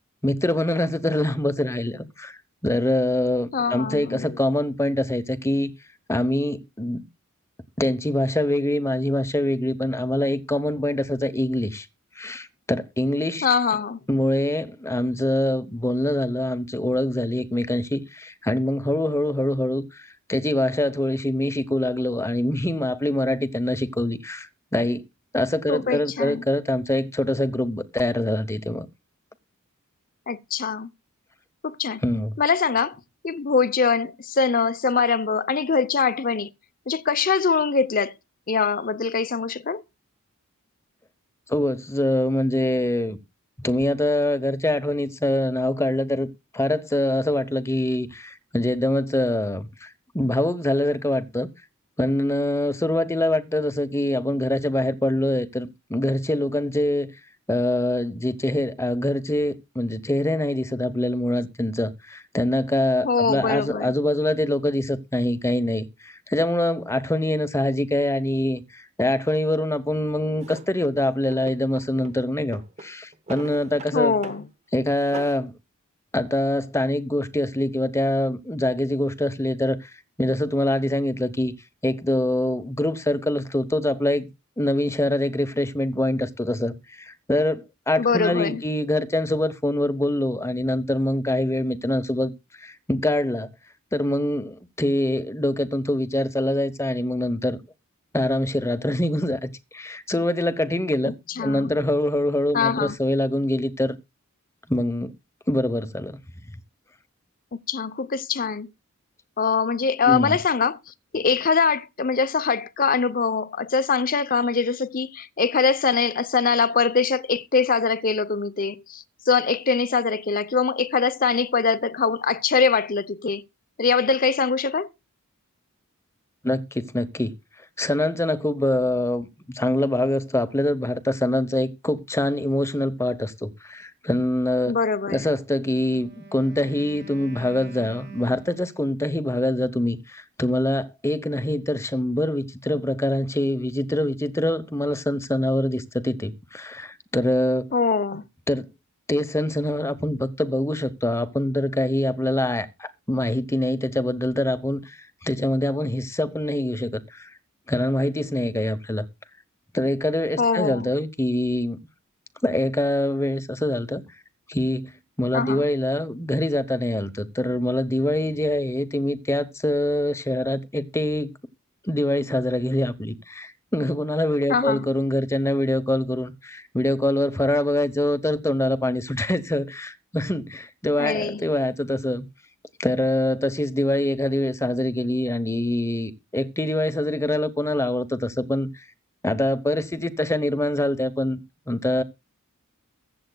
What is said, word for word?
मित्र बनवण्याचं तर लांबच राहिलं. तर अ, आमचा एक असा हां. कॉमन पॉइंट असायचा, की आम्ही अ, त्यांची भाषा वेगळी, माझी भाषा वेगळी, पण आम्हाला एक कॉमन पॉइंट असायचा इंग्लिश. तर हां, हां, हां. इंग्लिशमुळे आमचं बोलणं झालं, आमची ओळख झाली एकमेकांशी आणि मग हळू-हळू, हळू-हळू त्याची भाषा थोडीशी मी शिकू लागलो आणि मी आपली मराठी त्यांना शिकवली. काही असं करत, खूपच करत, करत, छान. करत आमचा एक छोटासा ग्रुप तयार झाला तिथे मग. अच्छा. खूप छान. हं. मला सांगा, की भोजन, सण, समारंभ आणि घरच्या आठवणी म्हणजे कशा जुळवून घेतल्यात? याबद्दल काही सांगू शकाल? सोबत अ, म्हणजे तुम्ही आता घरच्या आठवणीचं नाव काढलं तर फारच अ, असं वाटलं की म्हणजे एकदमच अ, भावुक झाल्यासारखं वाटतं. पण अ, सुरुवातीला वाटतं जसं की आपण घराच्या बाहेर पडलोय तर घरचे लोकांचे अ, जे चेहरे अ, घरचे म्हणजे चेहरे नाही दिसत आपल्याला मुळात त्यांचा. त्यांना का हो, आपलं आजू बरोबर. आजूबाजूला ते लोकं दिसत नाही, काही नाही. त्याच्यामुळं आठवणी येणं साहजिक आहे आणि त्या आठवणीवरून आपण मग कसं तरी होतं आपल्याला एकदम असं नंतर नाही का. पण आता हो. कसं एका आता स्थानिक गोष्टी असली किंवा त्या जागेची गोष्ट असली, तर मी जसं तुम्हाला आधी सांगितलं, की एक तो ग्रुप सर्कल असतो, तोच आपला एक नवीन शहरात एक रिफ्रेशमेंट पॉइंट असतो तसं. तर आठवण आली, बरोबर. की घरच्यांसोबत फोनवर बोललो आणि नंतर मग काही वेळ मित्रांसोबत काढला, तर मग ते डोक्यातून तो विचार चालला जायचा आणि मग नंतर आरामशीर रात्र निघून जायची. सुरुवातीला कठीण गेलं, अच्छा. पण नंतर हळू-हळू, हळू हां, मात्र हां. सवय लागून गेली, तर मग बरोबर झालं. अच्छा, खूपच छान. अ, म्हणजे अ, मला हं. सांगा, की एखादा हट म्हणजे असा हटका अनुभव असं सांगशाल का? म्हणजे जसं की एखाद्या सणे सणाला परदेशात एकटे साजरा केलं तुम्ही ते, सण एकट्याने साजरा केला किंवा मग एखादा स्थानिक पदार्थ खाऊन आश्चर्य वाटलं तिथे. तर याबद्दल काही सांगू शकाल? नक्कीच, नक्की. सणांचा ना खूप अ, चांगला भाग असतो. आपल्या तर भारतात सणांचा एक खूप छान इमोशनल पार्ट असतो. पण अ, बरोबर. कसं असतं, की कोणत्याही तुम्ही भागात जा, भारताच्याच कोणत्याही भागात जा तुम्ही, तुम्हाला एक नाही तर शंभर विचित्र प्रकारांचे विचित्र-विचित्र तुम्हाला सण सणावर दिसतात तिथे. तर अ, हो. तर ते सण सणावर आपण फक्त बघू शकतो. आपण तर काही आपल्याला आ माहिती नाही त्याच्याबद्दल, तर आपण त्याच्यामध्ये आपण हिस्सा पण नाही घेऊ शकत. कारण माहितीच नाही काही आपल्याला. तर एखाद्या वेळेस हो, काय हो. झालं की एका वेळेस असं झालं की मला हां, हां. दिवाळीला घरी जाता नाही आलं होतं. तर मला दिवाळी जी आहे, ती मी त्याच अ, शहरात एकटी दिवाळी साजरा केली आपली. कोणाला व्हिडिओ हां, कॉल हां. करून, घरच्यांना व्हिडिओ कॉल करून, व्हिडिओ कॉलवर फराळ बघायचो, तर तोंडाला पाणी सुटायचं. पण ते वाया अरे! ते व्हायचं तसं. तर अ, तशीच दिवाळी एखादी वेळेस साजरी केली आणि एकटी दिवाळी साजरी करायला कोणाला आवडतं तसं. पण आता परिस्थितीच तशा निर्माण झाल्या होत्या. पण आता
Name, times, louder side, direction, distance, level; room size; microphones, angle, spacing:
voice 1, 0.2-5.7 6.1-7.0 7.8-11.9 12.2-13.5 14.1-25.0 25.3-28.9 32.0-32.3 41.5-43.2 43.6-46.3 46.5-51.5 52.0-57.1 57.5-74.1 74.7-75.5 76.1-79.9 80.2-81.5 81.8-93.5 93.9-97.6 98.1-101.1 101.4-104.0 104.7-105.1 105.5-106.2 110.1-110.4 126.4-127.3 127.8-134.7 135.1-147.7 148.5-148.7 149.1-157.3 157.7-159.0 159.7-161.8 162.4-164.0 164.5-171.3 171.8-182.3 182.8-188.8 189.2-192.0, left 1 dB, 15° left, 0.8 m, -24 dB
voice 2, 3.5-4.4 13.4-14.0 25.7-26.4 30.3-30.9 31.6-32.0 32.4-33.0 33.2-36.5 36.9-38.1 38.5-39.8 63.0-63.9 73.9-74.5 88.0-88.6 101.3-101.7 102.5-103.0 107.5-108.7 109.4-110.8 111.1-123.4 123.8-124.9 134.7-135.3 147.7-148.2 160.4-160.9 165.3-165.6 174.5-174.9 181.0-181.4, left 5 dB, 40° left, 0.6 m, -23 dB
Drawer open or close, 70.4-70.7 71.3-72.2 72.5-74.0 74.2-74.4 74.8-75.4, right 3 dB, 30° right, 0.7 m, -40 dB
Wind instrument woodwind instrument, 135.5-139.0, right 3 dB, 50° right, 1.6 m, -46 dB
22.5 x 7.8 x 2.3 m
head